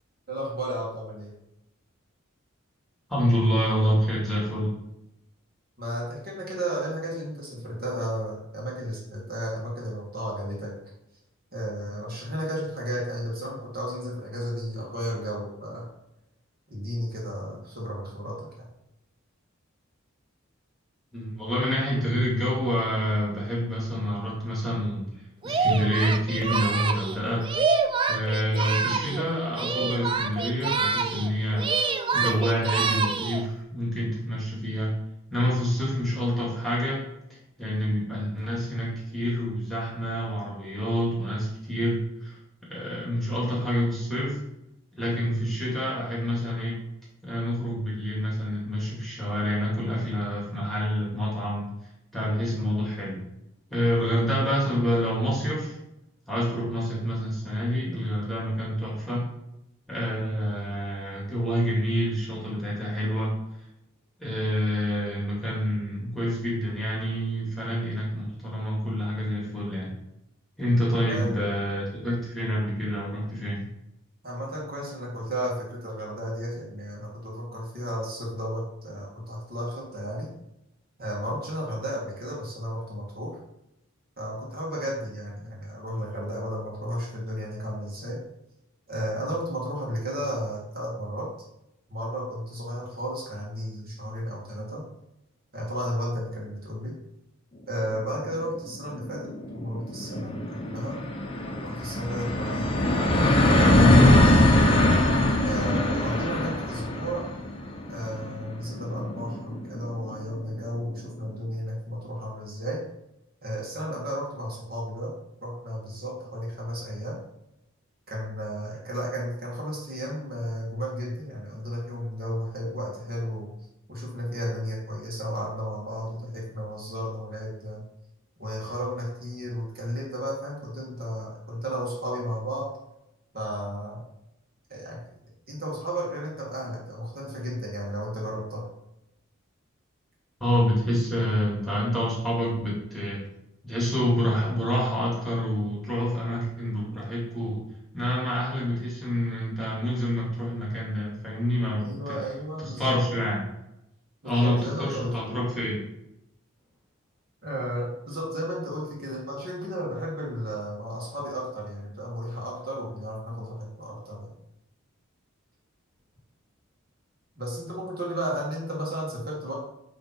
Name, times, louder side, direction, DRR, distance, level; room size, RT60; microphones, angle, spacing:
voice 1, 0.3-1.3 5.8-10.7 11.5-15.9 16.7-18.7 71.1-71.4 74.2-80.3 81.0-83.4 84.2-88.2 88.9-91.3 91.9-94.8 95.5-96.9 97.7-101.0 101.6-103.7 104.1-104.6 105.4-107.2 107.9-112.8 113.4-115.1 115.4-117.2 118.1-123.5 123.9-127.8 128.4-132.7 133.3-134.0 134.7-135.0 135.5-138.7 151.8-153.0 154.2-155.4 157.4-164.3 167.4-169.5, equal, 45° right, -4 dB, 2.2 m, -33 dB
voice 2, 3.1-4.7 21.1-25.0 25.4-27.5 28.1-34.9 35.3-37.0 37.6-42.4 42.7-44.4 44.9-46.8 47.2-51.7 52.1-53.2 53.7-55.7 56.3-59.3 59.9-63.3 64.2-69.9 70.6-73.6 140.4-143.2 143.6-147.6 147.9-152.1 152.6-153.4 154.2-155.8, equal, ahead, -6 dB, 2.2 m, -27 dB
Singing, 25.4-29.3 29.5-31.3 31.6-33.5, right 5 dB, 25° right, 0.4 m, -26 dB
sound 1, 98.1-98.2 98.5-98.6 98.9-110.3, left 1 dB, 25° left, 0.9 m, -22 dB
9.9 x 3.4 x 4.5 m, 0.85 s
head